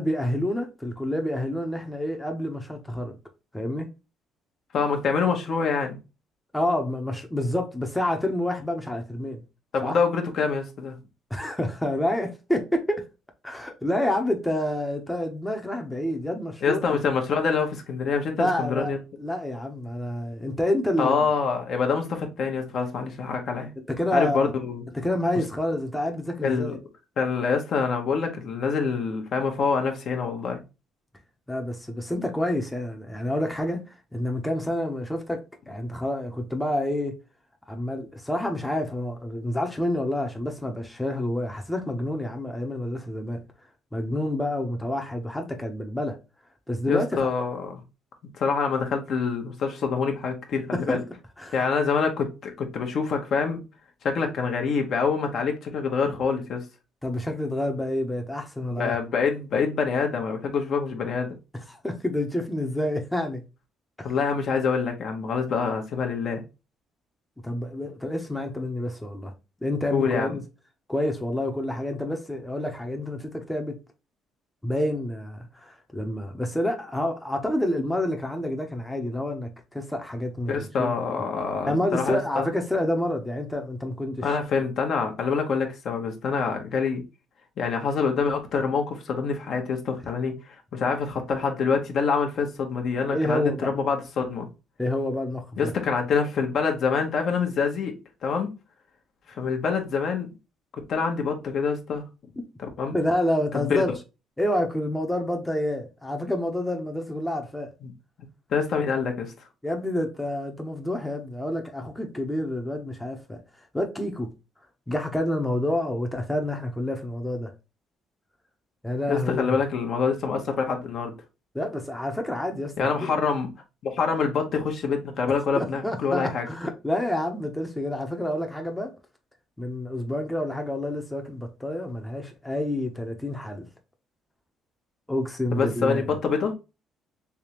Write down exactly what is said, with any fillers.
بيأهلونا في الكليه، بيأهلونا ان احنا ايه قبل مشروع التخرج، فاهمني؟ فاهمك، تعملوا مشروع يعني. اه م- مش بالظبط، بس هي على ترم واحد بقى مش على ترمين. طب وده صح. اجرته كام يا اسطى ده؟ لا لا يا عم، انت انت دماغك رايح بعيد ياد يا اسطى مشروع. مش المشروع ده اللي هو في اسكندريه؟ مش انت لا اسكندراني يا لا اسطى؟ لا يا عم، انا انت انت اللي اه يبقى ده مصطفى التاني يا اسطى، خلاص معلش حرك عليا. انت كده عارف برضو. انت كده مهيس مست... خالص، انت قاعد بتذاكر ازاي؟ ال... ال... يا اسطى انا بقول لك نازل فاهم افوق نفسي هنا والله. لا بس بس انت كويس يعني يعني اقول لك حاجه، ان من كام سنه لما شفتك يعني انت خلاص كنت بقى ايه، عمال الصراحه مش عارف، هو ما تزعلش مني والله، عشان بس ما بقاش شايلها جوايا، حسيتك مجنون يا عم ايام المدرسه زمان، مجنون بقى ومتوحد، وحتى كانت بلبله، بس يا دلوقتي خ... اسطى بصراحه لما دخلت المستشفى صدموني بحاجات كتير، خلي بالك. يعني انا زمانك كنت كنت بشوفك فاهم، شكلك كان غريب، اول ما اتعالجت شكلك اتغير خالص يا اسطى. طب بشكل اتغير بقى ايه، بقيت احسن ولا اوحش؟ ب- بقيت بقيت بني ادم، انا محتاج اشوفك مش بني ادم. كده تشوفني ازاي يعني؟ والله يا عم مش عايز اقول لك يا عم، خلاص بقى سيبها لله. طب طب اسمع انت مني بس والله، انت يا ابني قول يا عم. كويس، كويس والله وكل حاجه، انت بس اقول لك حاجه، انت نفسيتك تعبت باين، آه، لما بس لا هو- اعتقد ال- المرض اللي كان عندك ده كان عادي، اللي هو انك تسرق حاجات يا من اسطى شيء. يعني مرض الصراحه يا السرقه على فكره، اسطى السرقه ده مرض يعني، انت انت ما انا كنتش. فهمت، انا خلي بالك اقول لك السبب، بس انا جالي يعني حصل قدامي اكتر موقف صدمني في حياتي يا اسطى، وخلاني مش عارف اتخطاه لحد دلوقتي، ده اللي عمل فيا الصدمه دي، انا كان ايه عندي هو اضطراب بقى، ما بعد الصدمه. ايه هو بقى الموقف يا اسطى ده؟ كان عندنا في البلد زمان، انت عارف انا من الزقازيق تمام، فمن البلد زمان كنت انا عندي بطه كده يا اسطى، تمام. لا لا ما كانت بيضه. تهزرش، اوعى يكون الموضوع البط ده اياه، على فكره الموضوع ده المدرسه كلها عارفاه. ده يا اسطى مين قال لك يا اسطى؟ يا ابني ده انت انت مفضوح يا ابني، اقول لك اخوك الكبير الواد مش عارف، الواد كيكو جه حكى لنا الموضوع واتأثرنا احنا كلنا في الموضوع ده، يا يا اسطى خلي لهوي. بالك الموضوع لسه مؤثر فيا لحد النهارده. لا بس على فكره عادي يا اسطى، يعني انا مفيش. محرم محرم البط يخش بيتنا، خلي بالك، ولا بناكل ولا اي حاجه. لا يا عم ما تقولش كده، على فكره اقول لك حاجه بقى، من اسبوعين كده ولا حاجه والله لسه واكل بطايه ملهاش اي تلاتين حل، اقسم بس ثواني، بالله. بطه بيضه؟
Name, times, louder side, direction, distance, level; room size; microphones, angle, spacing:
voice 1, 0.0-3.2 3.5-3.9 6.5-9.4 9.8-10.0 11.3-13.0 13.4-17.0 18.4-18.9 19.2-21.2 23.8-24.5 24.9-26.8 31.5-33.8 34.1-37.2 37.7-43.4 43.9-46.2 46.7-47.3 50.7-51.0 51.4-51.6 57.0-59.0 61.5-63.4 64.0-64.1 67.4-69.3 69.6-70.4 70.9-73.8 74.6-80.9 81.6-84.3 93.1-93.7 94.8-95.7 102.9-103.9 104.4-107.7 109.6-113.4 113.7-114.3 114.9-117.5 118.8-119.6 121.5-123.1 125.6-128.9 129.6-133.7 135.1-136.0, left 1 dB, 5° left, 0.8 m, -28 dB
voice 2, 4.7-6.0 9.7-11.0 16.6-19.0 21.0-23.7 24.1-24.8 26.4-26.7 27.2-30.6 46.9-47.8 48.4-51.0 51.5-53.6 54.0-56.6 58.7-61.3 64.0-66.4 69.9-70.4 80.5-82.5 84.2-87.0 87.6-94.5 95.6-97.9 98.2-98.5 99.4-100.3 100.9-102.0 102.8-103.0 103.5-103.8 107.8-107.9 108.5-109.3 119.1-121.1 122.8-123.5 123.8-126.5 135.5-136.5, left 5 dB, 60° left, 1.0 m, -26 dB
3.5 x 3.1 x 2.9 m
cardioid pair, 100°, 0 cm